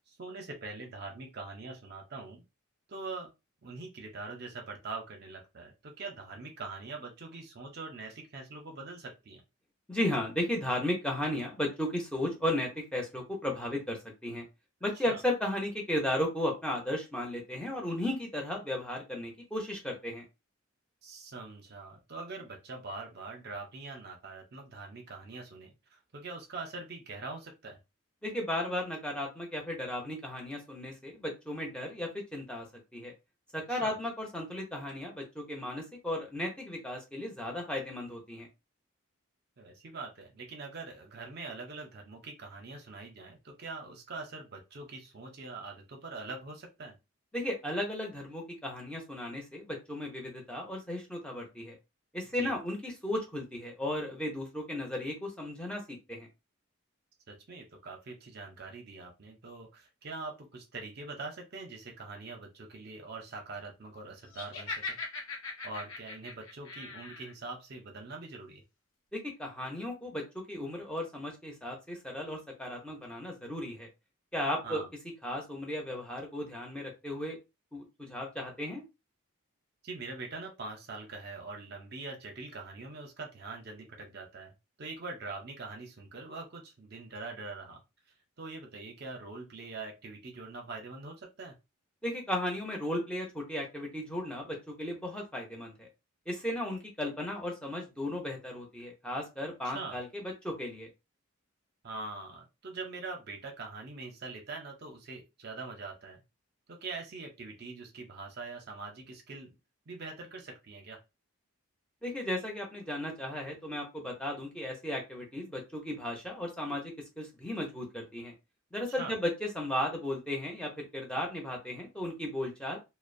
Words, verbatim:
सोने से पहले धार्मिक कहानियाँ सुनाता हूँ, तो उन्हीं किरदारों जैसा बर्ताव करने लगता है। तो क्या धार्मिक कहानियाँ बच्चों की सोच और नैतिक फैसलों को बदल सकती हैं? जी हाँ, देखिए धार्मिक कहानियाँ बच्चों की सोच और नैतिक फैसलों को प्रभावित कर सकती हैं। बच्चे अच्छा, अक्सर कहानी के किरदारों को अपना आदर्श मान लेते हैं और उन्हीं की तरह व्यवहार करने की कोशिश करते हैं। समझा। तो अगर बच्चा बार-बार डरावनी या नकारात्मक धार्मिक कहानियाँ सुने, तो क्या उसका असर भी गहरा हो सकता है? देखिए बार बार नकारात्मक या फिर डरावनी कहानियाँ सुनने से बच्चों में डर या फिर चिंता आ सकती है। अच्छा, सकारात्मक और संतुलित कहानियाँ बच्चों के मानसिक और नैतिक विकास के लिए ज़्यादा फायदेमंद होती हैं। तो ऐसी बात है। लेकिन अगर घर में अलग-अलग धर्मों की कहानियाँ सुनाई जाएँ, तो क्या उसका असर बच्चों की सोच या आदतों पर अलग हो सकता है? देखिए अलग अलग धर्मों की कहानियां सुनाने से बच्चों में विविधता और सहिष्णुता बढ़ती है। इससे ना जी, उनकी सोच खुलती है और वे दूसरों के नजरिए को समझना सीखते हैं। सच में ये तो काफ़ी अच्छी जानकारी दी आपने। तो क्या आप कुछ तरीके बता सकते हैं जिससे कहानियाँ बच्चों के लिए और सकारात्मक और असरदार बन सकें? और क्या इन्हें बच्चों की उम्र के हिसाब से बदलना भी ज़रूरी है? देखिए कहानियों को बच्चों की उम्र और समझ के हिसाब से सरल और सकारात्मक बनाना जरूरी है। क्या आप हाँ, किसी खास उम्र या व्यवहार को ध्यान में रखते हुए सु- सुझाव चाहते हैं? जी मेरा बेटा ना पाँच साल का है और लंबी या जटिल कहानियों में उसका ध्यान जल्दी भटक जाता है। तो एक बार डरावनी कहानी सुनकर वह कुछ दिन डरा-डरा रहा। तो ये बताइए क्या रोल प्ले या एक्टिविटी जोड़ना फ़ायदेमंद हो सकता है? देखिए कहानियों में रोल प्ले या छोटी एक्टिविटी जोड़ना बच्चों के लिए बहुत फायदेमंद है। इससे ना उनकी कल्पना और समझ दोनों बेहतर होती है, खासकर पाँच अच्छा। साल के बच्चों के लिए। हाँ, तो जब मेरा बेटा कहानी में हिस्सा लेता है ना तो उसे ज़्यादा मज़ा आता है। तो क्या ऐसी एक्टिविटीज उसकी भाषा या सामाजिक स्किल भी बेहतर कर सकती हैं क्या? देखिए जैसा कि आपने जानना चाहा है, तो मैं आपको बता दूं कि ऐसी एक्टिविटीज़ बच्चों की भाषा और सामाजिक स्किल्स भी मजबूत करती हैं। दरअसल अच्छा, जब बच्चे संवाद बोलते हैं या फिर किरदार निभाते हैं तो उनकी बोलचाल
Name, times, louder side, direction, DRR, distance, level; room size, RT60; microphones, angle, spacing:
voice 1, 0.1-2.4 2.9-3.3 3.6-9.4 15.0-15.2 21.0-27.8 33.7-33.9 39.6-46.9 52.3-52.5 57.3-65.0 65.6-68.6 74.6-74.9 79.8-87.8 88.4-91.5 99.6-100.0 101.8-106.2 106.7-109.6 109.9-111.0 119.0-119.1, right 3 dB, 50° right, 3 dB, 0.6 m, -43 dB
voice 2, 9.9-14.5 14.8-20.2 28.2-32.7 32.9-33.1 33.5-38.5 47.3-51.8 52.1-56.3 69.1-73.9 74.3-74.8 75.2-77.4 77.7-78.8 92.0-95.9 96.3-100.9 112.0-118.3 118.7-122.8, left 1 dB, 5° left, 0 dB, 0.6 m, -35 dB
Laughter, 64.3-67.3, left 3 dB, 65° left, 0.7 m, -40 dB
2.5 x 2.0 x 2.5 m, 0.25 s
head